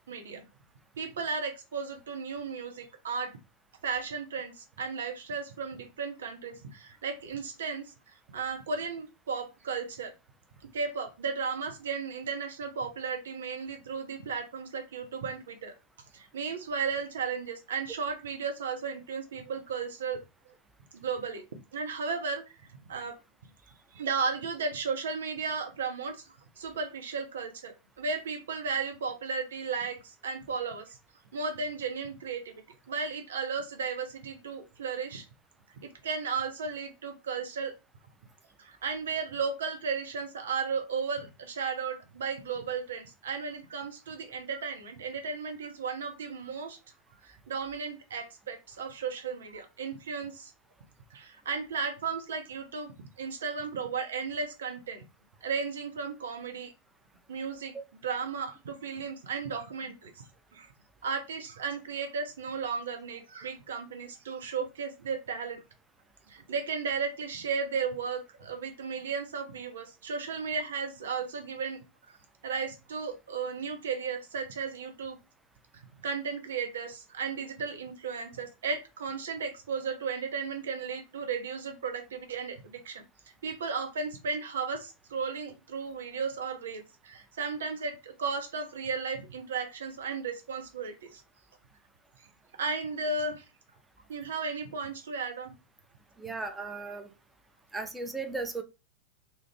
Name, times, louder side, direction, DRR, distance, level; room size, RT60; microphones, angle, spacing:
voice 1, 0.1-0.4 0.9-3.3 3.8-10.1 10.7-15.7 16.1-20.2 20.9-21.4 21.7-23.2 23.9-31.0 31.3-32.4 32.9-35.3 36.0-37.7 38.6-46.8 47.2-50.5 51.1-55.0 55.4-56.7 57.3-57.7 58.0-60.2 60.5-60.7 61.0-65.6 66.3-71.8 72.1-72.2 72.4-75.2 75.7-83.0 83.4-91.2 92.6-93.4 94.1-95.5, right 5 dB, 65° right, 6 dB, 0.6 m, -35 dB
voice 2, 96.2-97.1 97.7-98.6, right 3 dB, 10° right, 7 dB, 0.4 m, -36 dB
2.4 x 2.0 x 3.2 m, 0.28 s
figure-of-eight pair, 90°, 0 cm